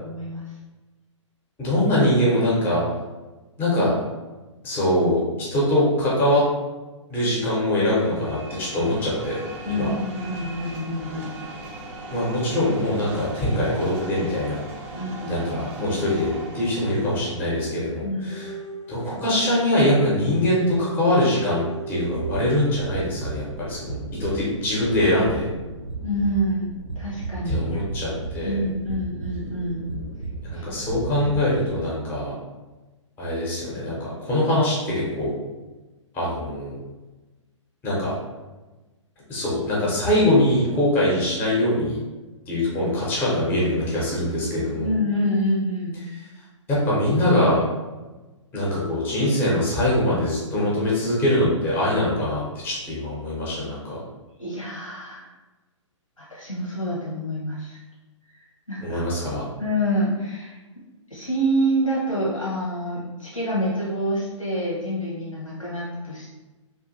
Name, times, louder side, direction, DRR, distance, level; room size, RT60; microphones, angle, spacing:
voice 1, 0.0-0.6 9.6-11.3 14.9-15.5 18.0-18.3 26.0-27.8 28.4-29.8 30.5-30.6 44.8-46.0 54.4-55.3 56.2-57.8 58.4-59.1 59.6-60.6 61.1-66.3, equal, 85° left, -7 dB, 1.1 m, -27 dB
voice 2, 1.6-2.8 3.6-3.9 4.6-6.4 7.1-9.4 9.8-9.9 12.1-14.6 15.3-18.5 18.9-25.5 27.5-28.6 30.4-32.3 33.2-35.3 36.1-36.7 37.8-38.1 39.3-42.0 42.5-44.9 46.7-47.6 48.5-54.0 58.8-59.4, left 1 dB, 10° left, -6 dB, 0.6 m, -23 dB
sound 1, 8.0-17.8, right 2 dB, 25° right, 0.4 m, -38 dB
sound 2, 18.3-25.2, right 3 dB, 65° left, 0.7 m, -39 dB
sound 3, 22.0-31.9, right 3 dB, 80° right, 0.5 m, -35 dB
2.7 x 2.3 x 2.5 m, 1.2 s
figure-of-eight pair, 120°, 16 cm